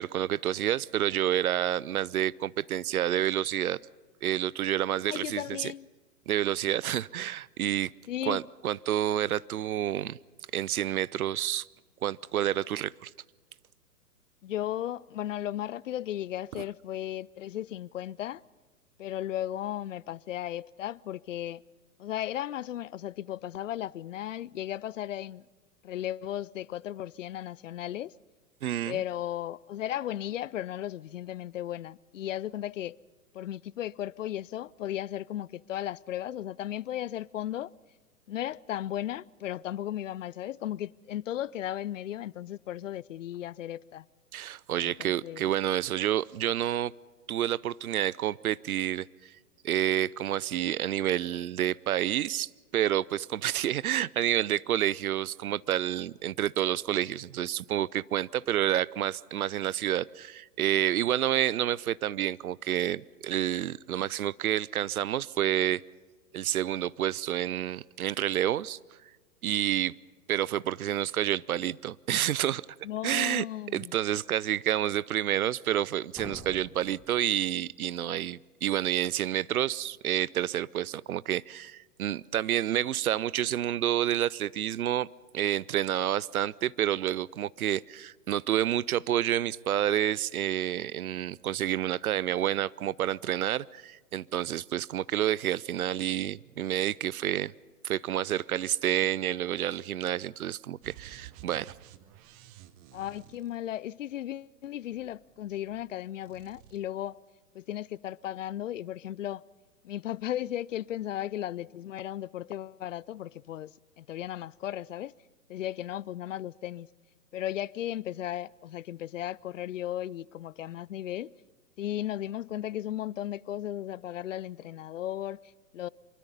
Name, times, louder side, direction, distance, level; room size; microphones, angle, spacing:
voice 1, 0.0-3.8 4.2-5.7 6.3-7.9 8.3-10.2 10.5-11.7 12.0-13.1 28.6-29.0 44.3-46.9 47.3-49.1 49.6-65.8 66.3-68.8 69.4-69.9 70.3-72.6 73.0-73.4 73.7-85.1 85.3-97.5 97.8-101.7, right 11 dB, 65° right, 0.7 m, -29 dB
voice 2, 5.1-5.9 8.1-8.4 14.4-18.4 19.0-21.6 22.0-25.5 25.8-28.1 28.9-33.0 33.3-37.7 38.3-44.1 44.8-45.5 72.8-73.9 102.9-107.2 107.5-109.4 109.8-113.7 114.0-115.1 115.5-116.9 117.3-121.3 121.8-125.4 125.7-125.9, left 12 dB, 55° left, 0.6 m, -35 dB
sound 1, 76.1-78.0, left 1 dB, ahead, 1.6 m, -48 dB
sound 2, 100.8-104.1 104.8-105.9 106.2-106.8, right 11 dB, 25° right, 0.8 m, -53 dB
25.0 x 23.0 x 5.5 m
figure-of-eight pair, 120°, 47 cm